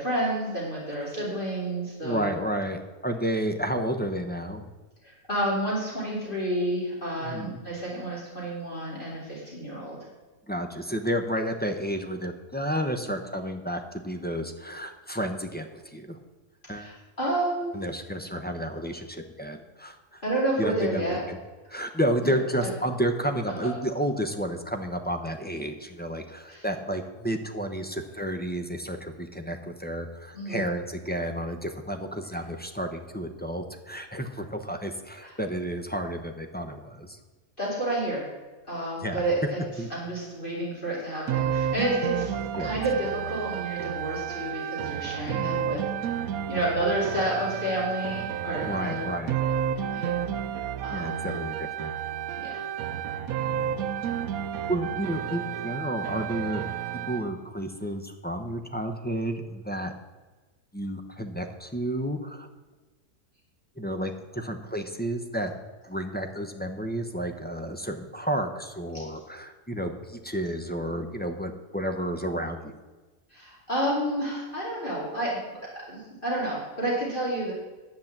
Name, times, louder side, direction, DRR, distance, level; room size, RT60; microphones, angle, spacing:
voice 1, 0.0-2.3 5.0-10.0 16.7-17.8 20.2-21.2 21.7-21.8 22.2-22.3 22.6-22.7 26.5-26.7 30.3-30.6 35.2-35.4 37.6-38.3 38.7-39.6 39.9-42.3 42.6-45.8 46.5-49.1 49.5-50.1 50.8-51.3 52.4-52.6 68.9-69.0 73.3-77.5, right 1 dB, 35° left, -5 dB, 3.0 m, -30 dB
voice 2, 2.0-4.6 7.2-7.6 10.5-16.2 16.7-16.9 17.7-20.2 20.6-21.4 21.7-37.2 39.0-39.2 39.8-39.9 42.5-42.8 45.2-45.6 48.6-49.4 50.9-51.9 54.1-54.2 54.7-56.6 57.0-59.9 60.7-62.5 63.8-65.5 65.8-72.7, equal, 10° left, 5 dB, 0.6 m, -31 dB
sound 1, 41.3-57.3, right 9 dB, 70° right, 1.0 m, -31 dB
10.5 x 8.3 x 7.3 m, 1.2 s
omnidirectional pair, 1.7 m